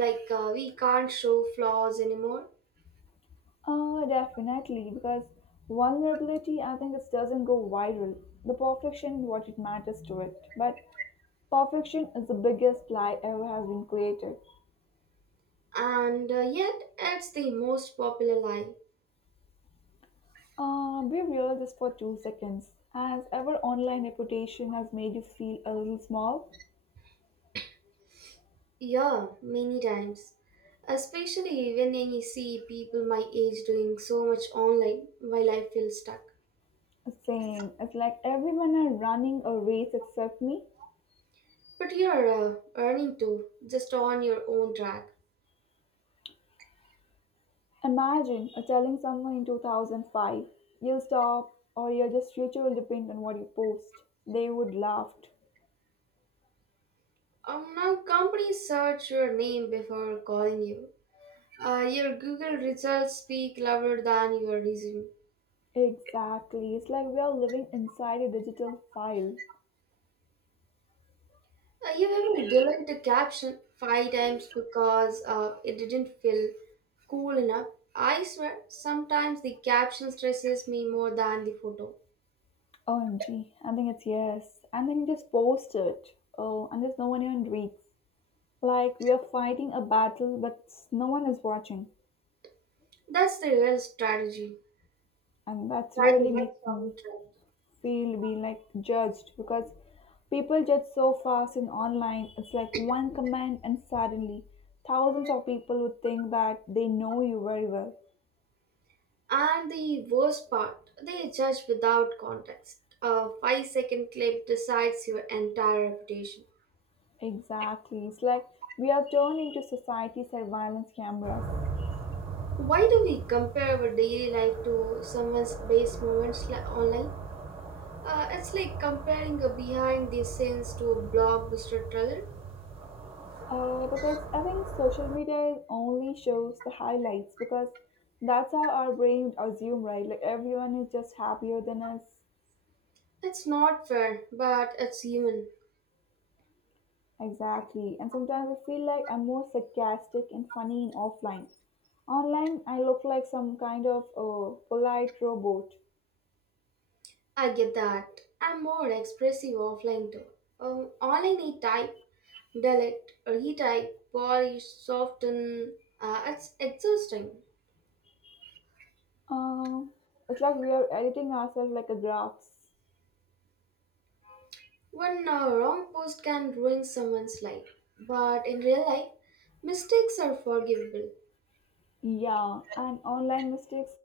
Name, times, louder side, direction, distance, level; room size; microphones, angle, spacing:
voice 1, 0.0-2.5 15.7-18.7 23.3-23.4 27.5-27.7 28.2-28.3 28.8-30.2 30.8-36.2 41.8-45.0 57.4-60.9 61.5-65.1 71.8-76.5 77.1-77.7 77.9-81.9 93.1-94.6 96.0-97.2 98.2-98.3 109.3-112.6 113.0-116.4 122.6-127.1 128.0-132.3 134.0-134.2 143.2-145.5 157.4-158.1 158.4-160.2 160.6-161.9 162.5-162.9 163.3-163.9 164.1-165.7 166.0-167.3 168.4-168.5 174.5-174.7 174.9-177.6 178.0-179.1 179.6-181.1 182.7-182.8, right 7 dB, 50° right, 0.8 m, -28 dB
voice 2, 3.6-5.2 5.7-8.2 8.4-10.7 11.5-14.4 20.6-22.6 22.9-26.4 37.3-40.6 41.6-41.7 47.8-50.5 50.8-51.4 51.8-53.8 54.3-55.1 61.2-61.3 65.7-69.4 72.0-72.5 82.9-84.4 84.7-85.9 86.4-87.7 88.6-90.5 90.9-91.9 95.5-96.9 97.8-99.1 99.4-99.7 100.3-104.4 104.8-108.0 117.2-118.4 118.8-121.4 121.8-121.9 133.5-137.2 137.5-137.7 138.2-142.0 147.2-151.5 152.1-155.6 168.2-168.4 169.3-169.9 170.3-172.3 174.3-174.4 182.0-183.9, left 4 dB, 30° left, 0.4 m, -30 dB
sound 1, 121.2-135.2, right 4 dB, 30° right, 1.2 m, -38 dB
5.9 x 3.6 x 2.3 m
cardioid pair, 90°, 20 cm